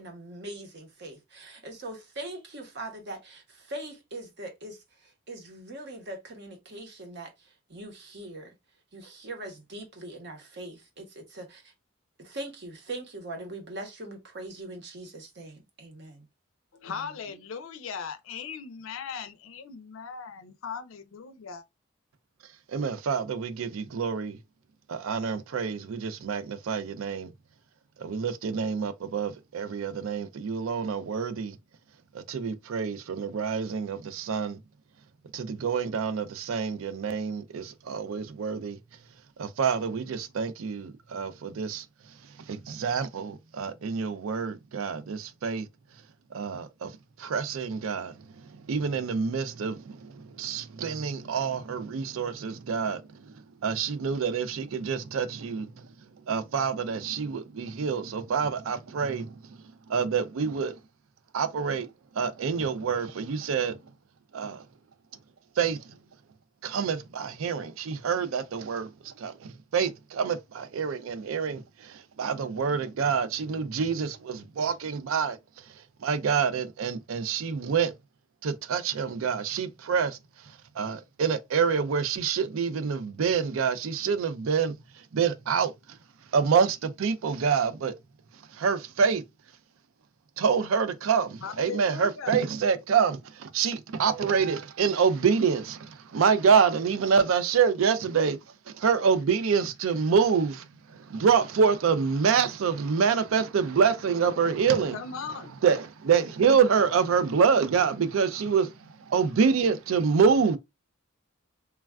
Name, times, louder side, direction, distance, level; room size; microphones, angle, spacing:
voice 1, 0.0-3.4 3.7-4.8 5.3-7.3 7.7-8.5 8.9-11.6 12.2-16.2, right 2 dB, 50° right, 0.9 m, -41 dB
voice 2, 16.7-21.6 91.4-92.4 104.8-105.6, left 6 dB, 70° left, 0.4 m, -38 dB
voice 3, 22.7-24.4 24.9-27.3 28.0-31.6 32.1-34.6 35.3-38.8 39.4-41.8 42.5-45.7 46.3-46.9 47.2-48.1 48.7-53.3 53.6-55.7 56.3-59.3 59.9-60.8 61.3-61.9 62.2-63.8 64.3-64.6 65.6-65.8 66.6-75.4 76.0-77.9 78.4-80.2 80.8-84.8 85.1-85.7 86.3-87.9 88.5-89.2 90.4-98.4 98.7-100.7 100.9-105.0 105.6-108.7 109.1-110.6, right 6 dB, 75° right, 0.4 m, -26 dB
3.3 x 2.2 x 2.2 m
head